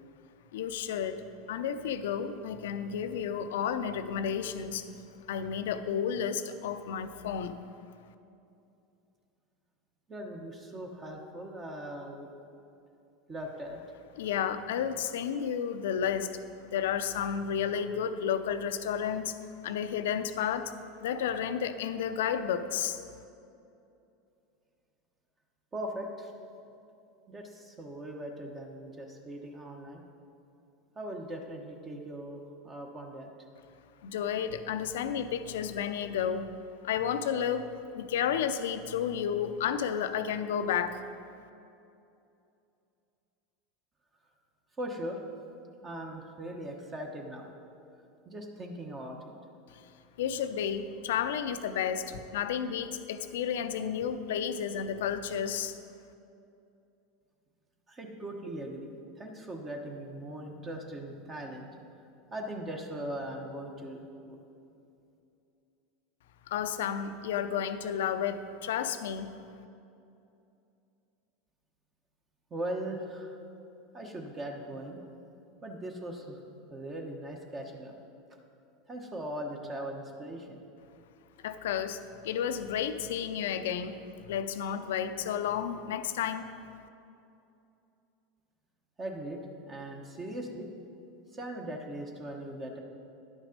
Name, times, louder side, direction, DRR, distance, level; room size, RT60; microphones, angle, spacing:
voice 1, 0.5-1.2 1.5-4.9 5.3-7.6 14.2-16.3 16.7-19.4 19.6-20.7 21.0-23.0 34.0-36.5 36.8-37.7 38.0-41.0 49.7-49.8 50.2-55.8 66.5-69.3 81.4-84.0 84.2-86.5, left 8 dB, 80° left, 10 dB, 0.5 m, -32 dB
voice 2, 10.1-12.3 13.3-13.8 25.7-26.3 27.3-30.0 30.9-33.3 44.8-45.2 45.8-47.4 48.3-49.2 57.9-61.8 62.3-64.4 72.5-73.4 73.9-75.3 75.6-76.4 76.7-77.9 78.9-80.6 89.0-90.7 91.3-92.8, right 1 dB, 25° right, 2 dB, 1.1 m, -40 dB
10.5 x 6.2 x 5.2 m, 2.7 s
supercardioid pair, 110°, 0 cm